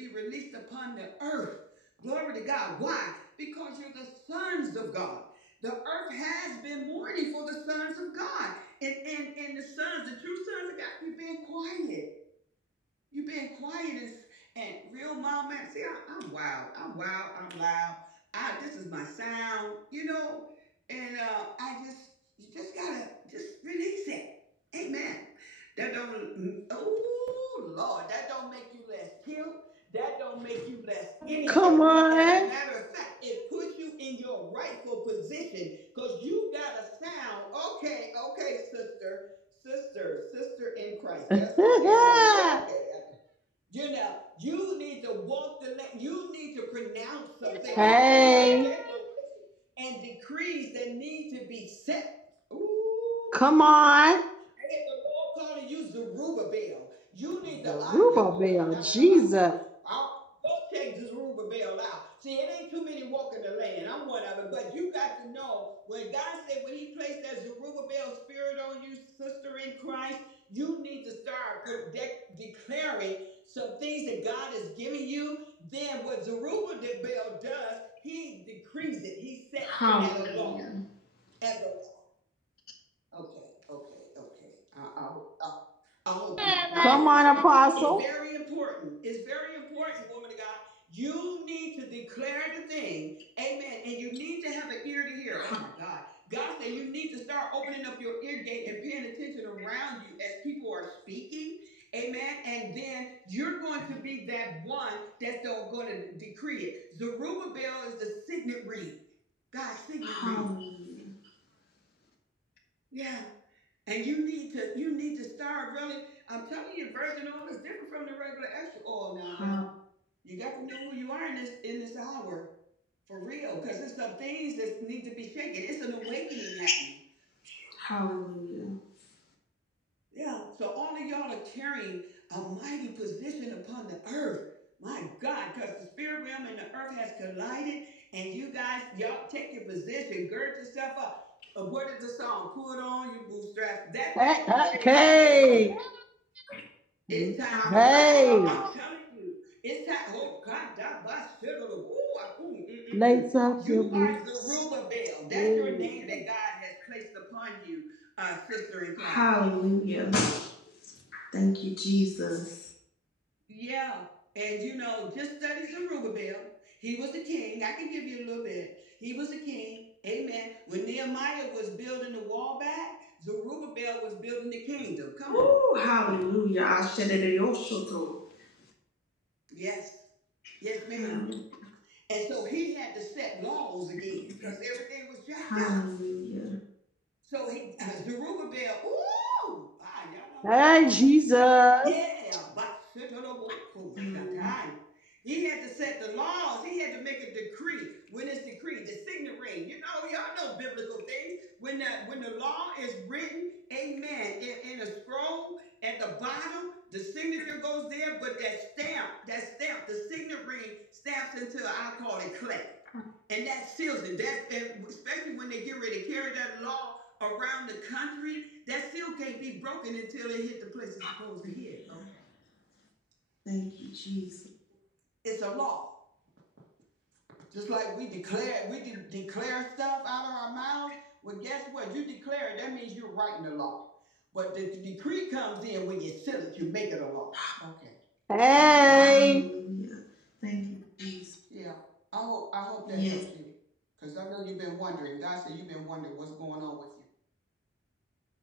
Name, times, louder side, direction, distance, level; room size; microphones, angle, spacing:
voice 1, 0.0-1.6 2.0-12.1 13.1-17.9 18.3-20.4 20.9-22.1 22.4-24.2 24.7-29.6 29.9-31.8 32.1-39.2 39.6-43.2 43.7-49.2 49.8-52.1 52.5-53.3 54.6-59.4 59.8-60.1 60.4-70.2 70.5-80.6 81.4-81.7 83.1-85.5 86.1-87.1 87.8-93.1 93.4-108.9 109.5-110.5 112.9-113.3 113.9-119.6 120.2-122.5 123.1-126.7 127.4-127.8 130.1-132.0 132.3-134.4 134.8-141.2 141.5-144.4 144.9-145.6 147.1-148.2 148.5-149.3 149.6-153.2 153.6-157.0 157.3-157.8 158.2-159.3 163.5-164.1 164.3-175.5 176.0-176.2 179.5-179.9 180.6-181.2 181.9-185.8 187.3-191.0 191.8-194.8 195.2-201.3 201.6-210.7 211.0-212.7 213.3-222.2 225.2-225.9 227.5-230.9 231.2-233.8 234.3-237.4 237.6-237.9 241.5-241.8 242.1-243.5 244.0-247.0, right 3 dB, 75° right, 2.4 m, -36 dB
voice 2, 31.5-32.5 41.3-42.6 47.8-48.7 53.3-54.2 57.7-59.6 86.4-88.0 144.2-145.7 147.2-147.3 147.7-148.7 152.9-154.1 155.3-155.9 190.4-191.9 238.3-239.6, right 1 dB, 5° right, 0.5 m, -20 dB
voice 3, 79.7-80.8 95.4-95.6 99.6-99.7 110.0-111.1 119.3-119.6 126.3-126.7 127.8-128.8 147.5-147.7 159.0-160.5 161.1-162.7 175.3-178.2 180.4-180.5 181.0-181.3 181.6-181.7 184.4-184.5 185.4-186.6 194.0-194.5 221.0-221.1 221.4-222.1 223.5-224.3 237.3-237.5 238.6-240.0 240.4-240.7 241.0-241.4 242.9-243.2, left 2 dB, 60° left, 2.0 m, -30 dB
8.9 x 5.3 x 6.4 m
head